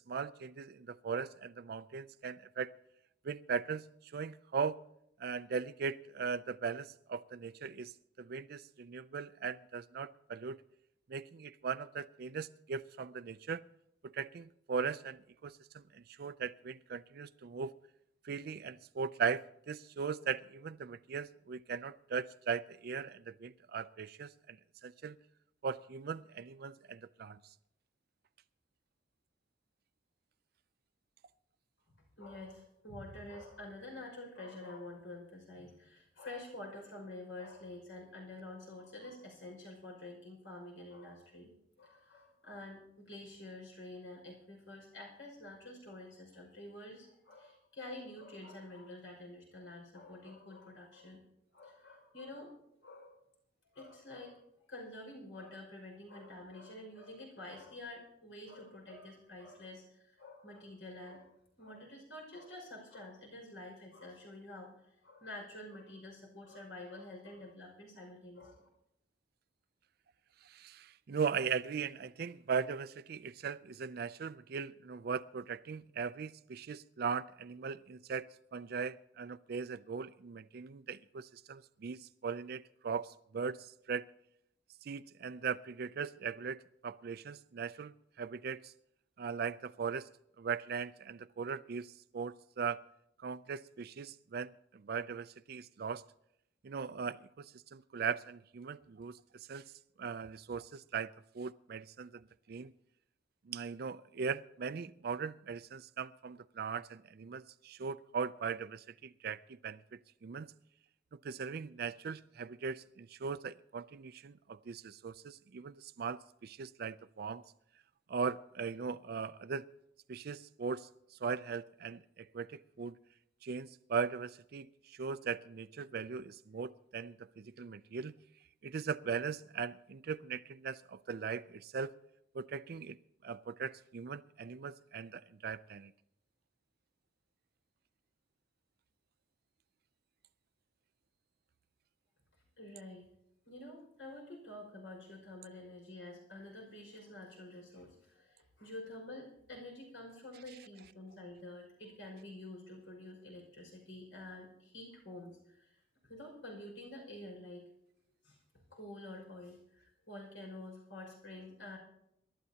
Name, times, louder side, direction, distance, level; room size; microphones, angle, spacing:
voice 1, 0.0-2.7 3.2-3.8 4.1-4.8 5.2-10.6 11.1-13.6 14.0-17.7 18.2-24.6 24.8-25.2 25.6-27.4 70.4-84.1 84.8-88.7 89.2-90.1 90.4-92.8 93.2-96.0 96.6-99.7 100.0-102.7 103.5-110.5 111.2-117.4 118.1-119.7 120.1-120.9 121.2-123.0 123.4-128.1 128.6-131.9 132.3-133.0 133.2-135.9, right 6 dB, 55° right, 0.4 m, -39 dB
voice 2, 32.2-41.5 41.8-51.2 51.5-52.5 52.8-53.1 53.7-54.4 54.7-68.7 142.6-143.1 143.5-157.6 158.2-158.4 158.7-161.8, left 2 dB, 80° left, 5.6 m, -49 dB
27.0 x 12.5 x 2.8 m
head